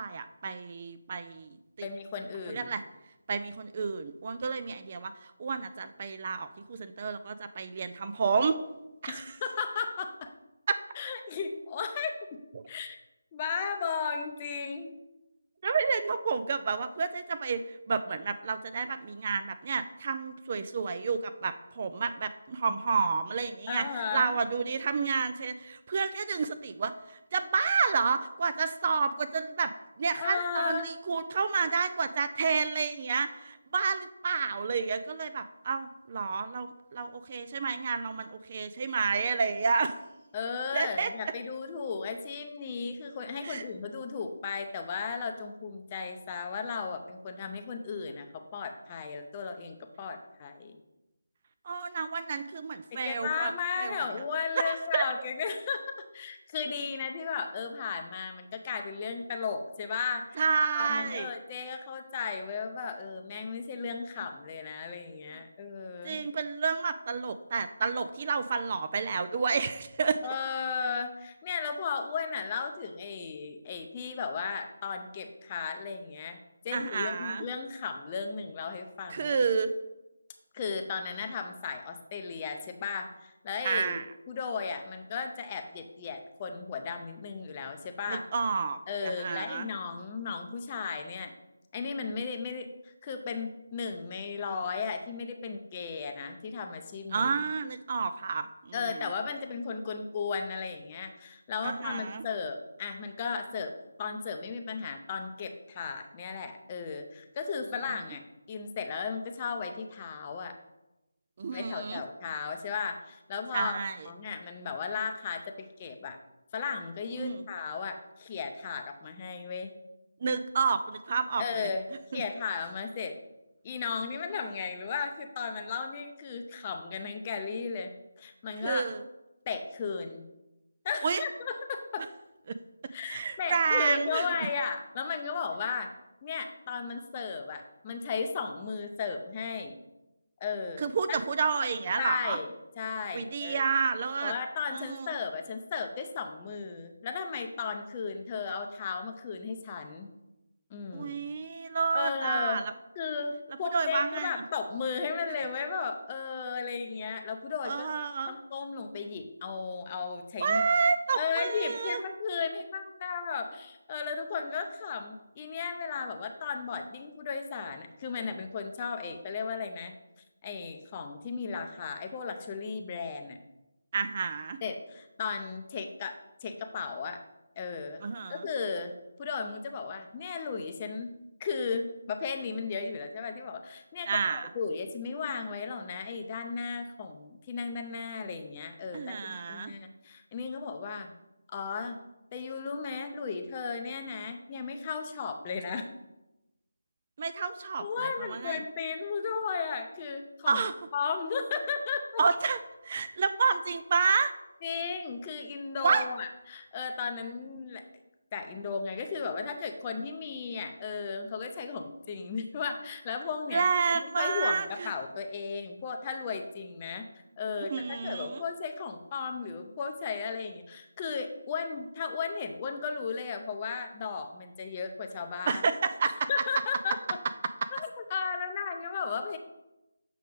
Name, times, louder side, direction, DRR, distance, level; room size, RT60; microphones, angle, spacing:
voice 1, 0.0-1.9 2.5-2.8 3.3-8.6 9.0-9.4 15.6-17.6 17.9-29.7 30.0-39.9 40.7-41.1 43.4-43.6 51.7-53.5 53.8-54.0 54.6-55.0 60.4-61.3 65.3-65.4 66.0-70.2 76.7-77.4 79.1-79.7 83.6-84.1 88.1-89.7 97.1-99.0 101.6-102.2 111.4-112.0 113.5-114.1 117.2-117.4 120.2-121.7 122.1-122.2 128.6-129.0 131.0-131.2 133.1-134.3 140.8-142.4 143.1-144.3 144.7-145.1 150.9-152.6 153.7-154.3 157.6-158.3 160.4-162.0 173.9-174.6 178.0-178.4 184.1-184.5 188.9-189.7 197.2-198.6 200.5-200.7 202.2-204.3 205.8-206.1 213.5-214.9 217.6-218.4 225.5-226.3 227.6-227.7, right 5 dB, 35° right, 10 dB, 0.3 m, -30 dB
voice 2, 1.8-2.7 9.1-10.3 11.0-12.4 12.7-13.0 13.3-14.9 23.7-24.3 30.2-30.9 40.3-50.8 52.9-60.4 60.8-66.2 70.2-79.4 80.5-88.2 88.9-91.3 91.7-92.7 93.0-97.4 98.7-103.7 104.0-110.5 111.5-113.8 114.0-116.2 116.5-119.7 121.4-121.9 122.1-123.2 123.6-127.9 128.2-128.9 129.5-130.2 130.8-132.1 132.9-135.9 136.2-139.8 140.4-140.8 142.0-142.5 142.8-143.7 144.2-150.1 150.7-151.3 151.9-152.6 153.0-153.3 153.6-157.9 158.3-160.6 161.2-169.9 170.4-173.4 174.6-177.2 177.6-178.0 178.3-178.9 179.2-191.1 191.5-192.0 192.3-195.9 197.8-200.6 200.9-202.2 204.6-207.8 208.3-213.6 213.9-217.0 217.4-225.6 226.3-227.0 227.7-229.4, left 5 dB, 25° left, 5 dB, 0.6 m, -35 dB
7.4 x 5.1 x 3.5 m, 0.96 s
figure-of-eight pair, 155°, 0 cm